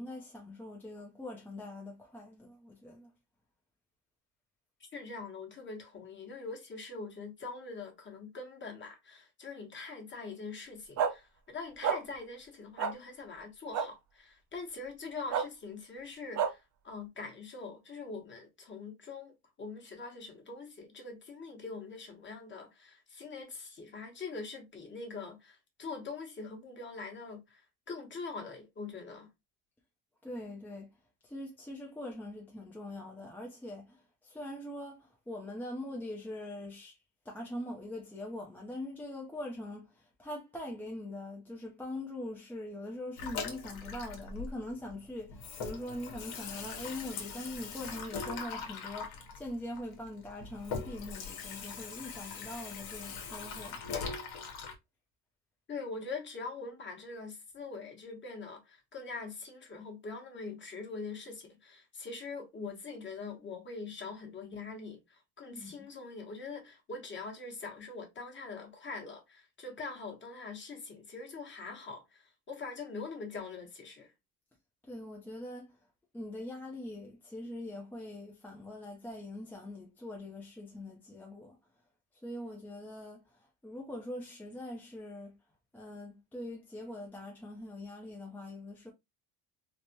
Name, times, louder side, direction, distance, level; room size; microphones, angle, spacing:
voice 1, 0.0-3.1 30.2-30.9 31.2-34.0 34.2-37.0 37.3-39.9 40.2-53.8 65.5-65.9 74.9-75.7 76.1-81.6 82.2-83.2 83.6-85.4 85.7-88.9, left 1 dB, 5° left, 0.5 m, -42 dB
voice 2, 4.9-29.3 55.7-74.1, left 4 dB, 30° left, 1.2 m, -43 dB
sound 1, 11.0-11.1 11.8-12.0 12.8-12.9 13.7-13.9 15.3-15.4 16.4-16.5, right 7 dB, 50° right, 0.7 m, -28 dB
Water tap faucet / Sink (filling or washing), 43.2-45.0 45.3-54.7, left 5 dB, 80° left, 0.9 m, -41 dB
3.2 x 2.1 x 2.7 m
cardioid pair, 115°, 37 cm